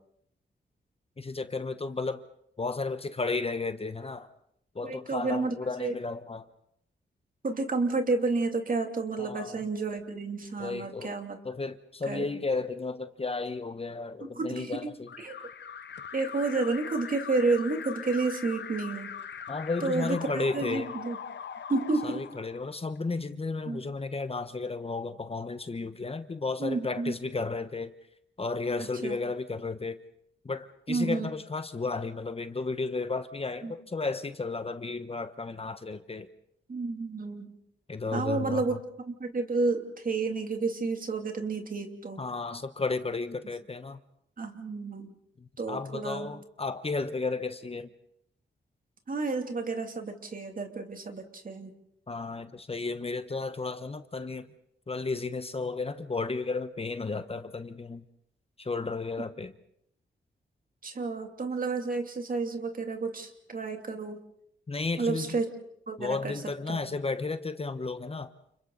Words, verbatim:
इसी चक्कर में तो मतलब बहुत सारे बच्चे खड़े ही रह गए थे, है ना। बहुत वही तो तो, फिर खाना मतलब पूरा नहीं ऐसे मिला था। खुद ही कंफर्टेबल नहीं है तो क्या, तो मतलब ऐसा हाँ एंजॉय करे इंसान वही और तो। क्या तो मतलब फिर सब यही करे। कह रहे थे कि मतलब क्या ही हो गया, तो मतलब खुद नहीं की जाना चाहिए था तो। एक हो जाता ना, खुद के फेवरेट में खुद के लिए सीट नहीं है, हाँ वही तो तो वो भी सारे थोड़ा खड़े सा थे। अजीब हो सारे जाता। खड़े थे, मतलब सब ने जितने ने मैंने पूछा, मैंने कहा डांस वगैरह हुआ होगा, परफॉर्मेंस हुई होगी, है ना, कि बहुत सारे हम्म, प्रैक्टिस भी कर रहे थे और रिहर्सल भी अच्छा। वगैरह भी कर रहे थे। बट किसी का इतना हम्म, कुछ खास हुआ नहीं, मतलब एक दो वीडियोस मेरे पास भी आई, बट सब ऐसे ही चल रहा था, भीड़ भड़का में नाच रहे थे, हम्म। इधर हाँ, वो उधर हो रहा मतलब था। उतना कंफर्टेबल थे ही नहीं क्योंकि सीट्स वगैरह नहीं थी एक तो। हाँ सब खड़े खड़े ही कर रहे थे ना। हाँ, तो आप थोड़ा। बताओ, आपकी हेल्थ वगैरह कैसी है। हाँ, हेल्थ वगैरह सब अच्छे है, घर पे भी सब अच्छे हैं। हाँ ये तो सही है, मेरे तो यार थोड़ा सा ना पता नहीं, थोड़ा लेजीनेस सा हो गया ना, तो बॉडी वगैरह में पेन हो जाता है, पता नहीं क्यों, शोल्डर वगैरह पे। अच्छा, तो मतलब ऐसा एक्सरसाइज वगैरह कुछ ट्राई करो, नहीं मतलब एक्चुअली, स्ट्रेच वगैरह बहुत कर दिन तक सकते ना हो। ऐसे बैठे रहते थे हम लोग, है ना,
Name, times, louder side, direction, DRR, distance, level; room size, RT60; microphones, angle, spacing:
voice 1, 1.2-2.2 2.6-4.3 4.7-6.5 9.2-9.6 10.6-11.2 11.4-15.1 19.5-20.9 22.0-27.9 28.4-30.0 30.4-36.3 37.9-38.6 42.2-44.0 45.4-47.9 52.1-54.5 54.9-58.0 58.6-59.5 64.7-65.4 66.0-68.3, left 3 dB, 30° left, 10 dB, 1.1 m, -33 dB
voice 2, 4.8-5.9 7.4-11.4 12.1-12.5 14.2-15.5 16.1-19.1 19.8-21.2 21.7-22.3 23.7-23.8 26.6-27.1 28.8-29.2 30.9-31.3 33.6-33.7 36.7-37.6 38.1-38.8 39.1-42.2 44.4-45.1 45.6-46.3 49.1-51.7 60.8-64.2 65.0-65.5 65.9-66.4 66.7-66.8, right 3 dB, 45° right, 4 dB, 2.9 m, -31 dB
Alarm, 15.1-23.0, left 7 dB, 70° left, 1.0 m, -41 dB
30.0 x 29.5 x 4.0 m, 0.73 s
wide cardioid pair, 105°, 19 cm